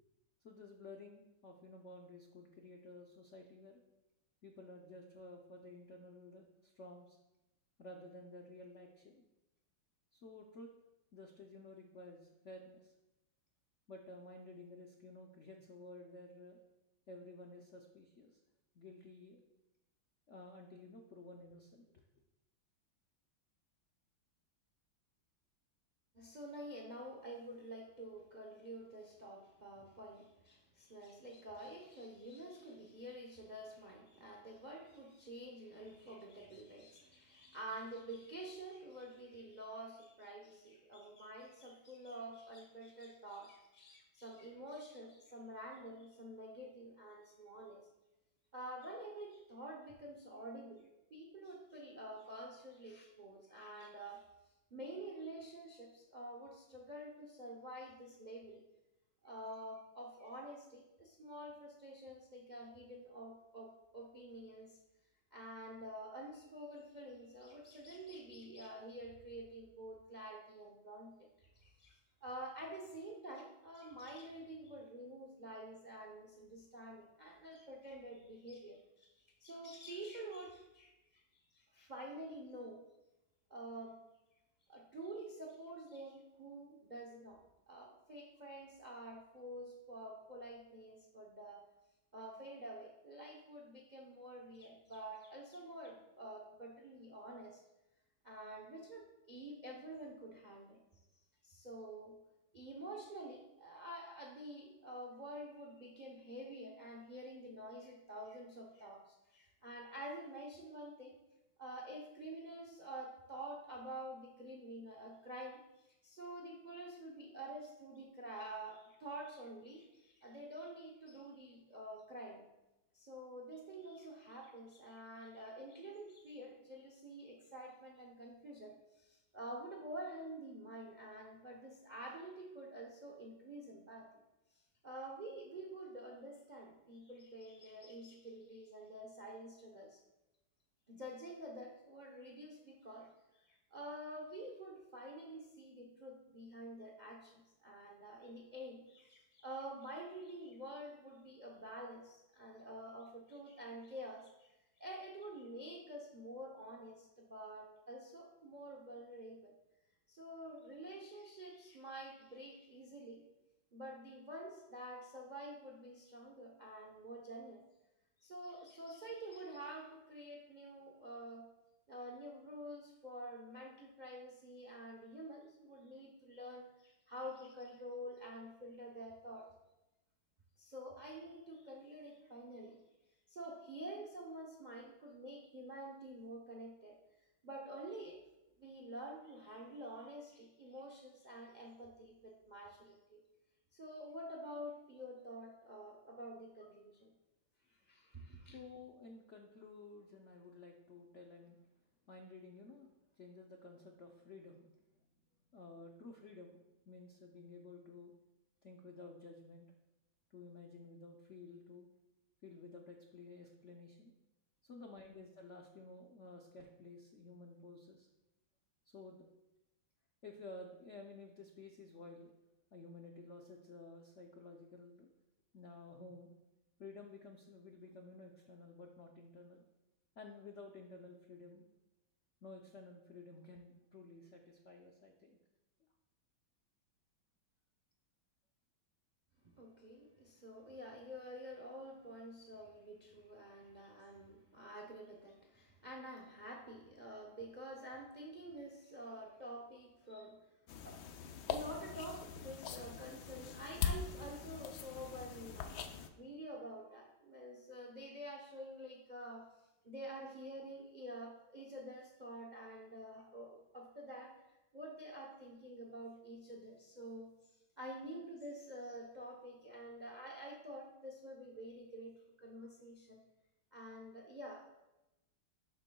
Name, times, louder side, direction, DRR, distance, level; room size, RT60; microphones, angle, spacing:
voice 1, 0.4-3.8 4.4-7.2 7.8-9.3 10.1-10.7 11.1-12.9 13.9-16.6 17.1-18.4 18.7-19.4 20.3-22.0 198.4-201.6 202.1-202.9 203.1-205.1 205.5-206.6 206.9-208.1 208.6-209.7 210.3-211.9 212.4-214.1 214.6-218.1 218.9-219.2 220.2-222.3 222.7-225.1 225.5-226.3 226.8-229.6 230.2-231.7 232.4-235.4, left 3 dB, 70° left, 2 dB, 0.6 m, -54 dB
voice 2, 26.1-47.8 48.5-54.3 54.7-58.6 59.2-64.8 65.3-82.8 83.5-84.1 84.7-91.7 92.1-97.6 98.2-100.8 101.4-102.2 102.5-111.2 111.6-115.6 116.0-122.5 122.9-134.2 134.8-140.0 140.9-154.5 154.8-159.6 160.1-163.2 163.7-167.6 168.2-171.5 171.9-179.5 180.6-182.8 183.3-187.0 187.4-188.3 188.6-193.2 193.7-197.1 197.9-198.6 239.4-250.5 250.8-251.0 251.5-255.8 256.2-259.5 259.8-264.4 264.7-267.3 267.8-273.2 273.7-274.8, right 1 dB, 55° right, 1 dB, 0.4 m, -49 dB
sound 1, 250.7-256.1, left 7 dB, 90° left, 1.4 m, -42 dB
11.5 x 6.9 x 2.3 m, 0.95 s
omnidirectional pair, 2.2 m